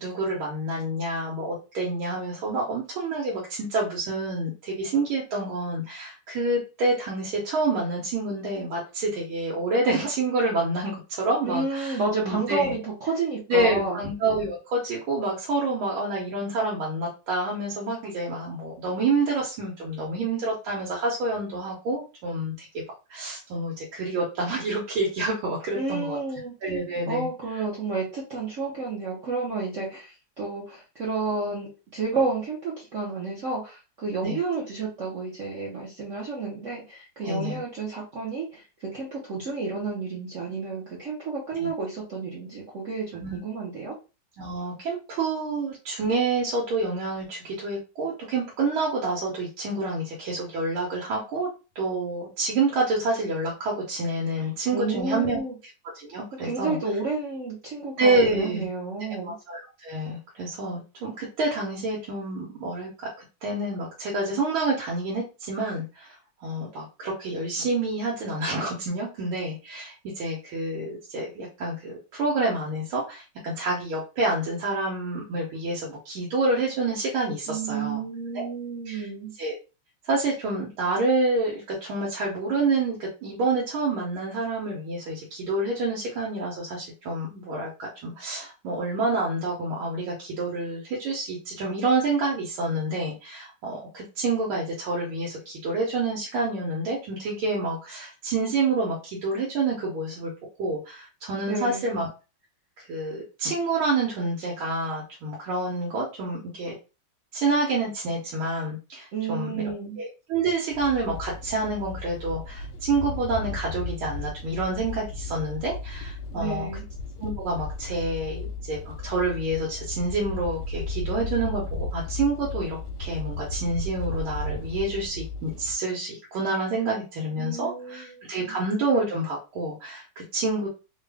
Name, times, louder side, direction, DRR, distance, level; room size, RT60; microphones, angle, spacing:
voice 1, 0.0-12.7 13.5-22.8 23.1-26.2 26.6-27.3 34.2-34.4 37.2-37.6 41.6-41.7 43.2-43.4 44.4-51.5 51.8-55.4 56.0-56.8 58.0-58.7 59.0-63.1 63.4-78.0 78.3-78.5 78.9-79.1 79.4-79.5 80.0-100.3 100.6-102.1 102.8-106.8 107.3-109.7 110.0-116.7 117.2-130.7, right 2 dB, 80° right, -3 dB, 1.7 m, -28 dB
voice 2, 11.4-14.0 25.7-26.5 27.1-43.9 54.4-55.5 56.4-59.3 77.5-79.3 101.4-101.9 109.1-110.0 116.3-116.8 127.3-128.6, right 4 dB, 60° right, -4 dB, 0.8 m, -31 dB
sound 1, 110.7-125.7, left 2 dB, 75° left, 1.1 m, -35 dB
3.6 x 2.2 x 3.3 m, 0.31 s
omnidirectional pair, 2.3 m